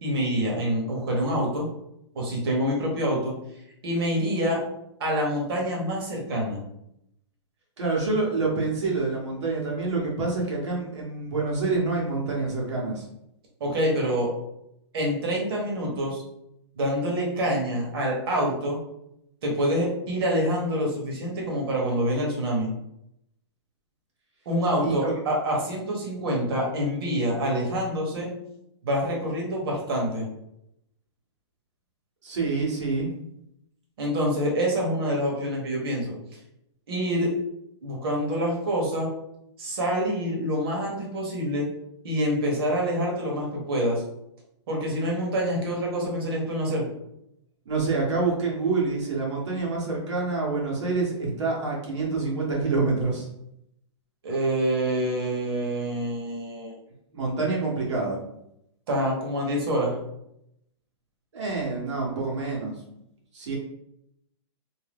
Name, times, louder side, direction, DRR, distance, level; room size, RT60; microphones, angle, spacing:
voice 1, 0.0-1.7 2.1-3.3 3.8-4.6 5.0-6.6 13.6-14.3 14.9-16.2 16.8-18.8 19.4-22.7 24.4-28.3 28.8-30.3 34.0-36.1 36.9-37.3 37.8-39.1 39.6-41.6 42.0-44.0 44.7-46.9 54.2-56.7 58.9-60.0, equal, 55° right, -1 dB, 1.2 m, -26 dB
voice 2, 7.8-13.0 24.8-25.1 32.2-33.1 47.6-53.3 57.1-58.2 61.3-62.7 63.3-63.6, right 3 dB, 80° right, -3 dB, 1.2 m, -27 dB
2.7 x 2.1 x 3.5 m, 0.79 s
hypercardioid pair, 155°, 15 cm